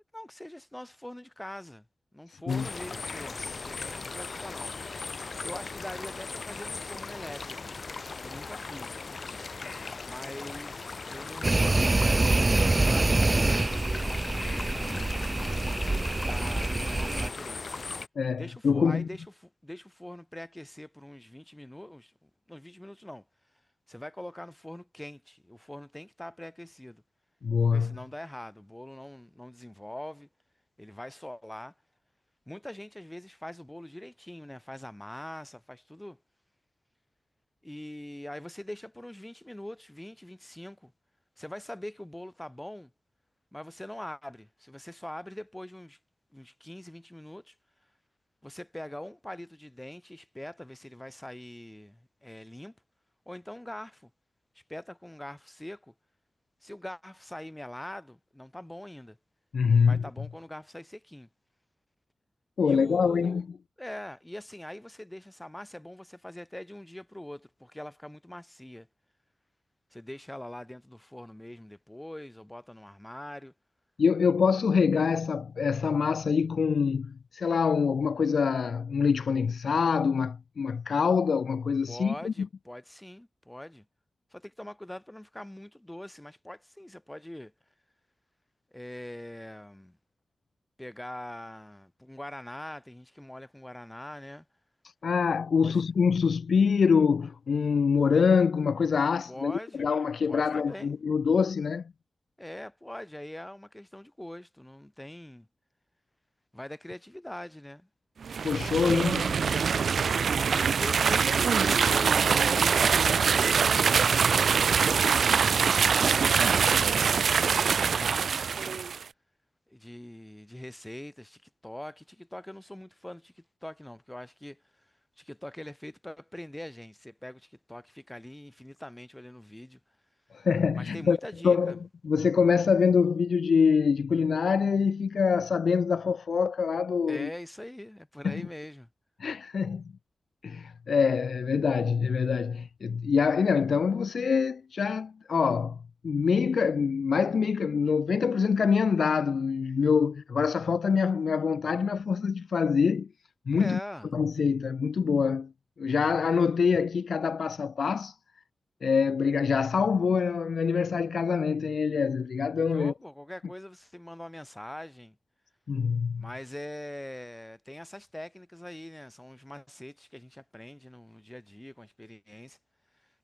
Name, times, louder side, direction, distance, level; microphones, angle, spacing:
voice 1, 0.1-1.9 2.1-4.7 5.4-7.7 8.2-9.0 10.0-15.1 15.8-17.7 18.3-23.2 23.9-27.0 27.6-30.3 30.8-31.7 32.5-36.2 37.6-40.9 41.4-42.9 43.5-46.0 46.3-47.5 48.4-52.7 53.3-54.1 54.7-55.9 56.6-59.2 59.7-61.3 62.6-63.4 63.8-68.9 69.9-73.5 81.9-83.9 84.3-87.5 88.7-90.0 90.8-94.5 95.6-95.8 99.2-99.9 100.3-100.9 102.4-105.5 106.5-107.9 109.0-109.9 110.5-113.2 114.1-118.8 119.7-129.8 130.7-131.8 137.1-138.9 153.5-154.1 162.7-165.2 166.1-172.6, left 1 dB, 10° left, 4.3 m, -43 dB
sound 1, 2.5-18.1, left 4 dB, 50° left, 2.2 m, -38 dB
sound 2, 11.4-17.3, right 2 dB, 25° right, 0.6 m, -25 dB
voice 2, 18.2-19.1 27.4-27.9 59.5-60.0 62.6-63.5 74.0-82.3 95.0-101.8 108.4-109.2 130.3-131.2 131.4-131.7 132.0-137.3 138.2-138.4 139.2-139.8 140.4-145.8 146.0-153.1 153.5-153.8 154.1-155.5 155.8-158.1 158.8-162.9 165.7-166.3, left 6 dB, 80° left, 0.3 m, -25 dB
sound 3, 108.2-119.0, right 6 dB, 90° right, 0.6 m, -24 dB
wide cardioid pair, 115°, 0 cm